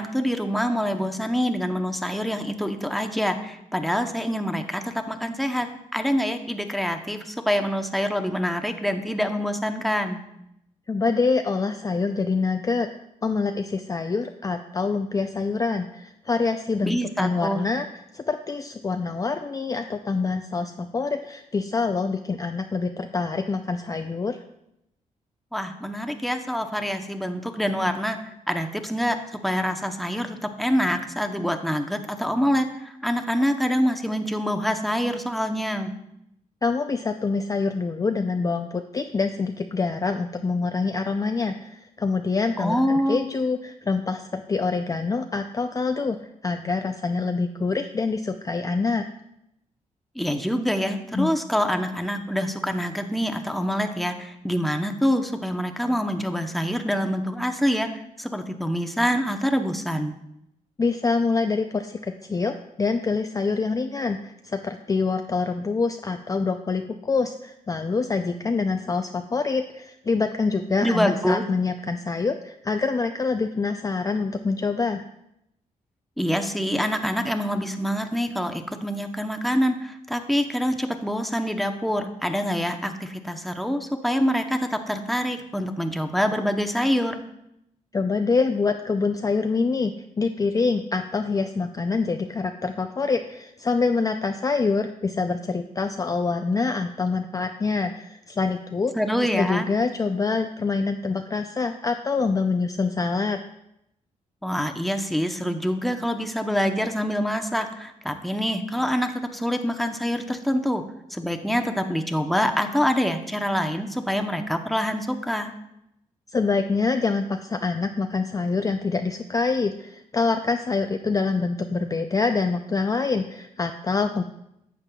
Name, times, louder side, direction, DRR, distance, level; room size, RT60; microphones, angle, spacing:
voice 1, 0.0-5.7 5.9-7.2 7.5-10.2 16.8-17.6 25.5-28.2 28.5-32.7 33.0-35.9 42.6-43.2 50.2-57.9 58.2-60.1 70.8-71.4 76.2-87.2 98.9-99.7 104.4-110.8 111.1-115.5, equal, ahead, 6 dB, 0.8 m, -25 dB
voice 2, 10.9-12.9 13.2-24.4 36.6-46.2 46.4-49.0 51.1-51.3 60.8-75.0 87.9-98.9 99.3-103.4 116.3-124.2, left 4 dB, 25° left, 6 dB, 0.4 m, -25 dB
10.5 x 7.3 x 2.3 m, 0.81 s
cardioid pair, 80°, 14 cm